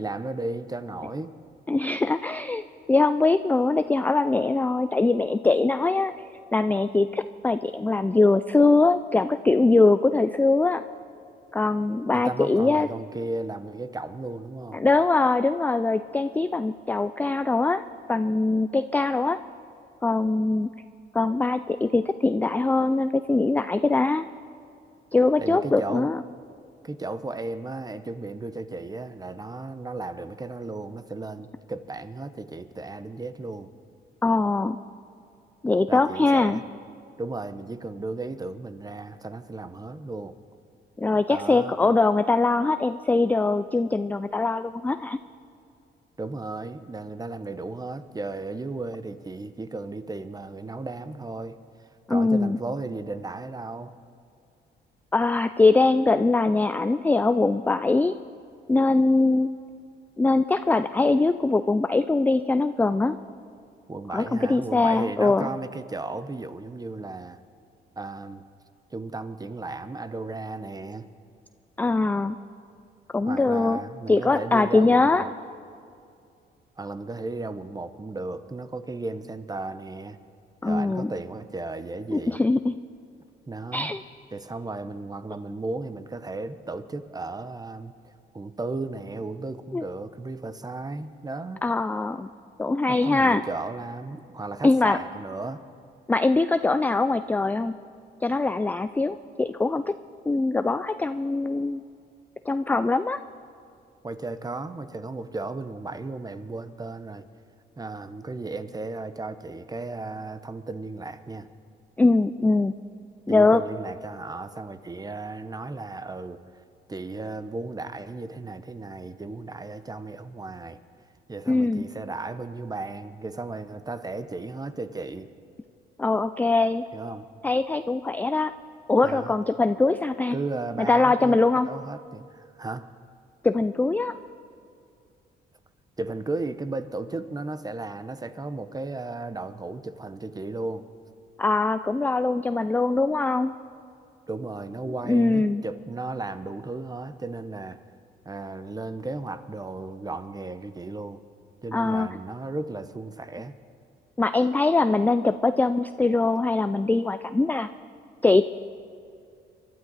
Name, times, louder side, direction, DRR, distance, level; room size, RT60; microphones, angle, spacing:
voice 1, 0.0-1.3 12.1-14.8 25.4-26.1 26.8-33.7 35.9-36.6 37.2-40.4 41.3-41.8 46.2-51.6 52.1-53.9 63.9-67.4 68.0-68.4 68.9-71.1 73.3-75.3 76.8-80.2 80.6-82.4 83.5-83.9 84.3-87.9 88.3-91.7 92.9-95.6 104.0-107.2 107.8-111.5 113.3-116.4 116.9-120.8 121.3-125.3 126.9-127.3 129.0-129.3 130.3-131.4 131.7-132.9 136.0-140.9 144.3-147.8 148.2-151.2 151.6-153.5, right 3 dB, 20° right, 12 dB, 0.8 m, -35 dB
voice 2, 1.7-2.6 2.9-6.1 6.5-10.8 11.5-12.9 14.7-17.8 18.1-19.4 20.0-20.7 21.1-24.3 25.1-26.2 34.2-34.8 35.6-36.6 41.0-45.2 52.1-52.6 55.1-58.2 58.7-59.5 60.2-63.2 64.1-65.5 71.8-72.4 73.1-73.8 74.1-75.2 80.6-81.1 82.1-82.7 83.7-84.0 89.7-89.8 91.6-92.3 92.6-93.4 94.6-95.0 96.1-97.7 98.2-99.9 100.3-101.8 102.5-103.2 112.0-112.7 113.3-113.6 121.5-121.9 126.0-126.8 127.4-128.5 128.9-130.4 130.8-131.7 133.4-134.1 141.4-143.5 145.1-145.6 151.7-152.1 154.2-157.7 158.2-158.4, left 3 dB, 10° left, 11 dB, 0.3 m, -22 dB
23.5 x 12.5 x 4.1 m, 2.4 s
cardioid pair, 90°, 20 cm